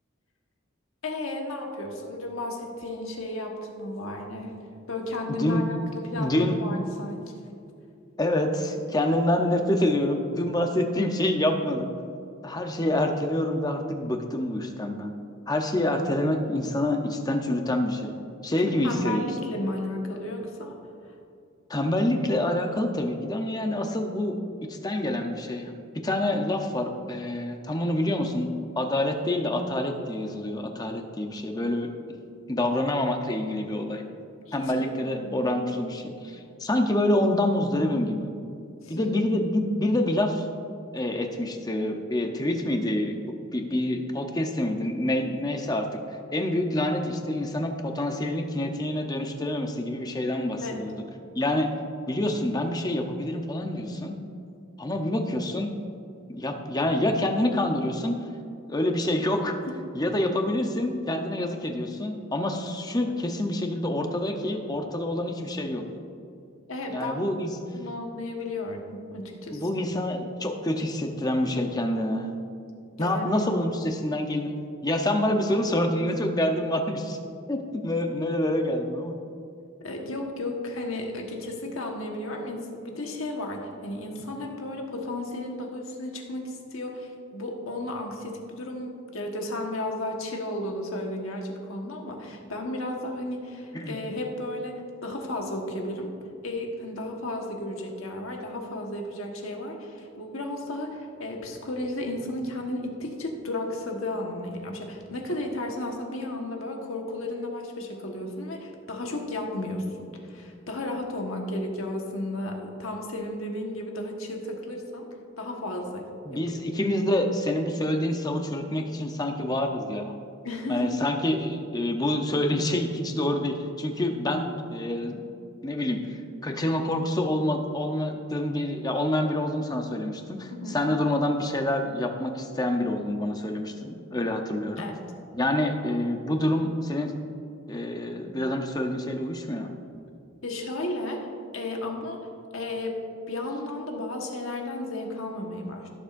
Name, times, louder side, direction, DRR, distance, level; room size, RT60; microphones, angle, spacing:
voice 1, 1.0-4.5 4.9-7.3 18.6-20.8 34.5-35.6 38.8-39.2 50.6-50.9 59.6-59.7 66.7-67.2 67.7-69.7 73.0-73.5 79.8-96.1 96.4-115.1 115.4-116.1 116.3-116.4 120.4-121.0 130.5-130.8 134.8-135.0 140.4-142.2 142.5-143.0 143.3-145.9, left 1 dB, 85° left, 1 dB, 1.4 m, -33 dB
voice 2, 5.3-5.7 6.2-6.6 8.2-11.9 12.4-15.1 15.5-18.1 18.4-19.3 21.7-24.4 24.7-25.7 26.0-31.9 32.5-34.0 34.5-38.3 38.9-40.5 40.9-45.9 46.3-50.9 51.4-51.7 52.1-54.2 54.8-55.7 56.3-58.2 58.7-59.6 59.9-65.8 66.9-67.5 69.5-72.3 73.0-74.5 74.8-77.2 77.5-79.1 93.7-94.0 116.3-120.1 120.7-125.2 125.6-134.9 135.3-137.1 137.7-139.7, left 1 dB, 20° left, 4 dB, 0.7 m, -27 dB
16.0 x 7.1 x 2.6 m, 2.5 s
head